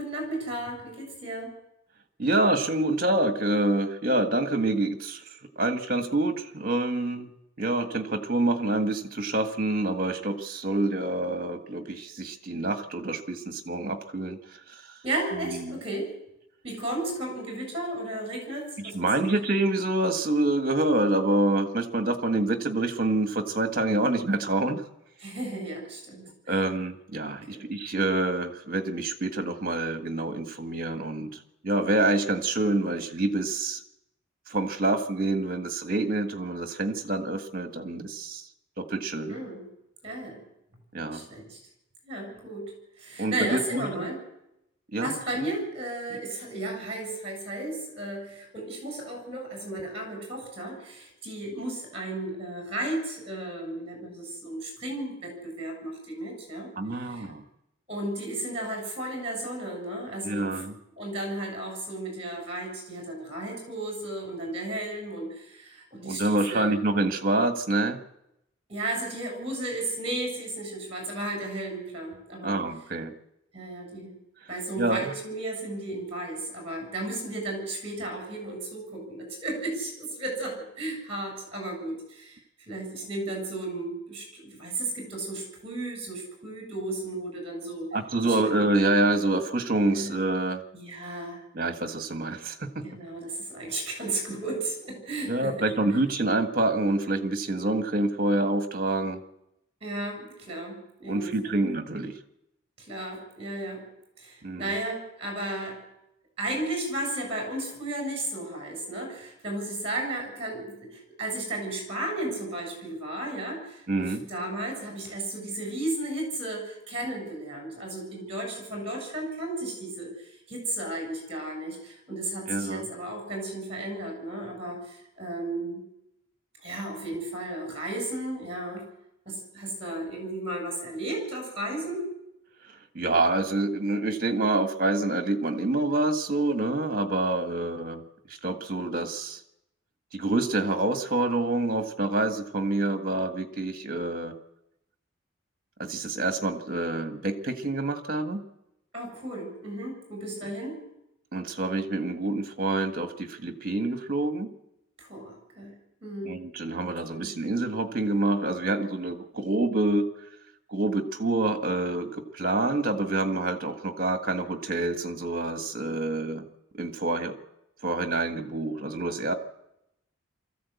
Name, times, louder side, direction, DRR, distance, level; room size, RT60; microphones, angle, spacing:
voice 1, 0.0-1.5 15.0-16.1 16.6-19.3 25.2-26.6 27.5-27.7 39.3-39.7 40.0-40.4 41.1-41.6 42.0-42.7 43.0-44.2 44.9-56.7 57.1-57.3 57.9-60.5 61.0-66.7 68.7-72.6 73.5-74.1 74.5-82.4 82.7-87.9 88.2-88.3 89.9-90.1 90.7-91.4 92.8-95.6 99.8-101.6 102.9-103.8 104.2-105.8 106.4-113.8 114.3-120.1 120.5-125.8 126.6-128.8 129.3-132.0 148.9-150.7 155.0-155.7 156.0-156.3 157.1-157.3, right 1 dB, 30° right, 1 dB, 7.6 m, -34 dB
voice 2, 2.2-5.2 5.6-7.3 7.6-14.4 15.4-15.8 18.8-24.8 26.5-31.3 31.6-33.8 34.5-38.4 38.8-39.3 40.9-41.2 43.2-44.1 44.9-45.4 56.7-57.4 60.2-60.7 66.0-68.0 72.4-73.1 74.8-75.1 87.9-90.6 91.5-92.5 95.3-99.2 101.1-102.1 104.4-104.7 113.9-114.2 122.5-122.9 132.9-138.0 138.4-139.4 140.1-144.3 145.8-148.4 151.3-154.5 156.2-160.0 160.7-166.4 166.7-167.3 167.8-169.3, right 2 dB, 45° right, 7 dB, 1.7 m, -27 dB
24.0 x 14.5 x 8.4 m, 0.86 s
head